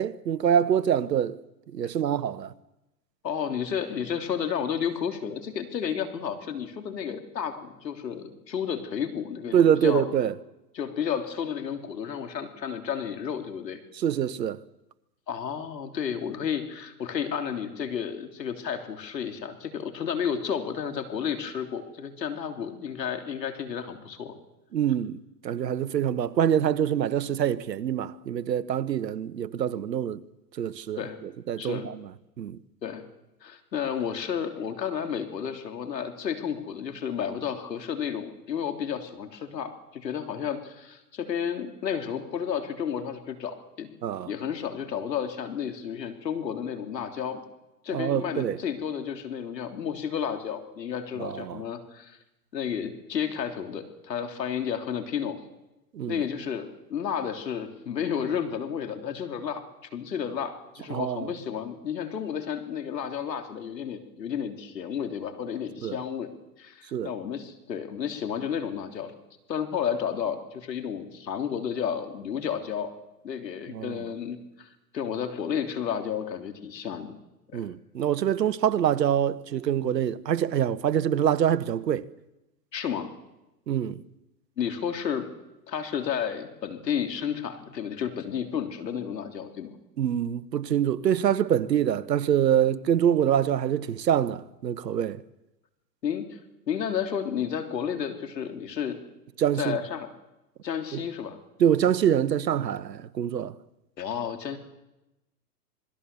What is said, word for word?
用高压锅这样炖也是蛮好的。哦，你这你这说的让我都流口水了。这个这个应该很好吃。你说的那个大骨就是猪的腿骨，那个对对对对对，就比较粗的那根骨头上会上上面沾了点肉，对不对？是是是。哦，对，我可以我可以按照你这个这个菜谱试一下。这个我从来没有做过，但是在国内吃过。这个酱大骨应该应该听起来很不错。嗯，感觉还是非常棒。关键它就是买这个食材也便宜嘛，因为在当地人也不知道怎么弄的。这个吃也是在中南嘛，嗯，对。那我是我刚来美国的时候，那最痛苦的就是买不到合适的那种，因为我比较喜欢吃辣，就觉得好像这边那个时候不知道去中国超市去找，也、啊、也很少，就找不到像类似于像中国的那种辣椒。这边卖的最多的就是那种叫墨西哥辣椒，你应该知道叫什么，那个 J 开头的，它发音叫 Jalapeno。那个就是辣的是没有任何的味道，它就是辣，纯粹的辣，就是我很不喜欢。你像中国的像那个辣椒辣起来有一点点有一点点甜味，对吧？或者有点香味。是。那我们对我们喜欢就那种辣椒，但是后来找到就是一种韩国的叫牛角椒，那个跟、嗯、跟我在国内吃辣椒感觉挺像的。嗯，那我这边中超的辣椒其实跟国内，而且哎呀，我发现这边的辣椒还比较贵。是吗？嗯。你说是？它是在本地生产的，对不对？就是本地种植的那种辣椒，对吗？嗯，不清楚。对，它是本地的，但是跟中国的辣椒还是挺像的，那口味。您您刚才说你在国内的，就是你是江西上海，江西是吧？对，我江西人，在上海工作。哇，江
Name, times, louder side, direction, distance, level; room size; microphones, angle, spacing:
voice 1, 0.0-1.4 1.7-2.5 9.5-10.3 14.0-14.6 24.7-25.2 25.4-30.2 30.6-31.0 31.5-32.0 32.4-32.6 44.0-44.3 47.9-48.6 51.2-51.6 55.9-56.2 60.9-61.3 65.8-66.0 66.9-67.1 73.7-74.0 77.5-82.1 83.7-84.0 90.0-95.2 99.4-99.8 100.9-101.0 101.6-103.5, right 9 dB, 85° right, 1.2 m, -25 dB
voice 2, 3.2-10.3 10.7-13.8 15.3-24.3 31.0-31.2 31.6-31.9 32.8-33.1 33.4-43.9 44.3-47.4 47.8-52.2 52.5-55.4 56.1-59.6 59.9-66.3 66.6-69.1 69.5-72.9 73.2-77.1 77.5-77.7 82.7-83.1 84.6-85.3 85.7-89.7 96.0-96.4 96.7-99.0 99.6-100.1 100.6-101.4 104.0-104.6, left 8 dB, 80° left, 3.5 m, -32 dB
26.5 x 21.0 x 6.9 m
hypercardioid pair, 125°, 49 cm